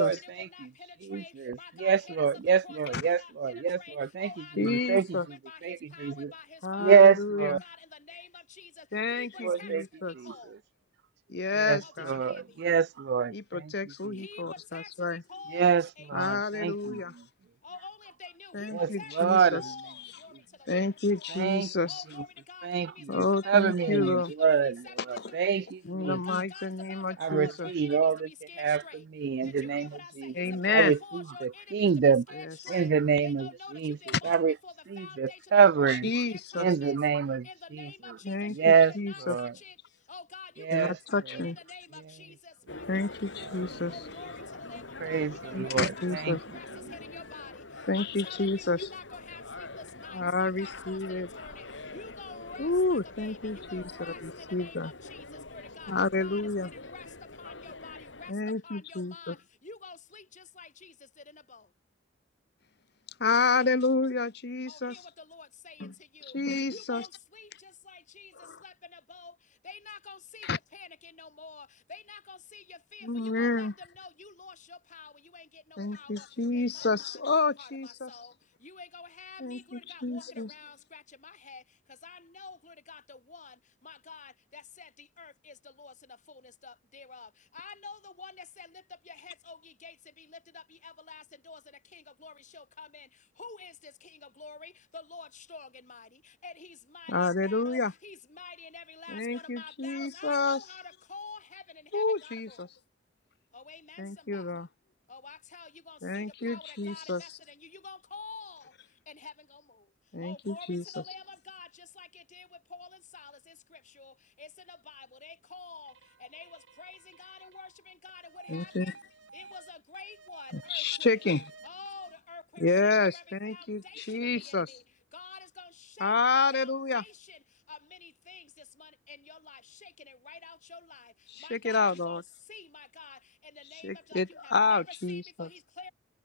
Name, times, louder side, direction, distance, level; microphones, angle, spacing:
voice 1, 0.0-1.3 1.6-2.3 2.6-7.1 7.4-9.7 10.1-10.5 11.8-11.9 12.2-12.4 14.2-16.6 16.9-17.1 17.6-19.1 19.5-20.3 20.7-21.3 21.8-24.9 25.3-25.6 26.0-27.0 27.3-29.0 29.4-32.9 33.2-34.4 34.6-35.4 35.8-37.0 37.4-39.7 40.1-43.3 43.9-47.5 47.9-51.6 51.9-53.4 53.7-54.2 54.5-55.2 55.5-55.9 56.2-57.1 57.4-58.3 58.6-59.4 59.6-60.9 61.3-61.6 63.6-63.7 64.7-65.9 66.1-66.4 66.7-68.3 68.6-69.3 69.6-70.5 70.7-76.3 76.5-78.3 78.6-81.6 82.0-83.5 83.8-84.9 85.2-85.9 86.6-87.3 87.5-88.7 89.1-89.9 90.3-91.6 91.9-93.1 93.4-96.1 96.4-101.6 101.9-102.6 103.5-104.0 104.3-104.5 105.1-107.3 107.6-108.6 109.1-109.6 110.2-111.7 112.0-113.4 114.0-114.1 114.4-115.9 116.2-116.5 116.8-118.9 119.3-121.2 121.6-123.2 123.5-124.0 124.4-124.8 125.1-125.7 126.0-127.4 127.7-128.4 128.8-131.1 131.4-132.2 132.5-133.2 133.7-134.8 135.1-135.9, left 4 dB, 40° left, 3.2 m, -48 dB
voice 2, 1.1-4.3 4.6-5.1 5.6-6.3 6.8-7.6 9.4-9.8 10.2-10.3 11.6-11.8 12.1-13.6 14.0-14.1 15.5-17.0 18.7-18.9 19.2-19.6 21.3-21.7 22.6-22.9 23.2-24.7 25.1-25.6 26.0-26.2 27.2-28.3 28.6-28.8 29.2-29.9 30.2-30.3 30.7-31.0 31.4-32.2 32.7-33.5 33.8-33.9 34.2-34.5 34.9-36.1 36.6-37.5 38.6-38.9 39.2-39.5 40.7-40.9 45.0-46.4, right 6 dB, 60° right, 0.4 m, -25 dB
voice 3, 4.6-5.3 6.6-7.6 8.9-10.1 11.3-12.2 13.3-15.2 16.1-17.1 18.5-19.6 20.7-22.0 23.1-24.3 25.2-25.3 25.8-27.7 29.4-29.5 30.3-31.0 32.3-32.6 34.1-34.2 36.0-36.7 38.2-39.4 40.7-41.6 42.9-44.0 45.5-46.4 47.9-48.9 50.1-51.3 52.6-53.8 54.2-54.9 55.9-56.7 58.3-59.3 63.2-65.0 65.8-65.9 66.2-67.1 68.4-68.6 70.4-70.6 73.0-73.7 75.8-78.1 79.4-80.5 97.1-97.9 99.1-100.6 101.9-102.7 104.0-104.7 106.0-107.3 110.1-110.8 118.5-118.9 120.5-121.4 122.6-124.8 126.0-127.0 131.3-132.2 133.8-135.5, left 4 dB, 60° left, 1.1 m, -29 dB
sound 1, 42.7-58.3, left 2 dB, 75° left, 5.8 m, -45 dB
sound 2, 115.9-119.7 119.9-122.1, right 4 dB, 80° right, 5.2 m, -53 dB
head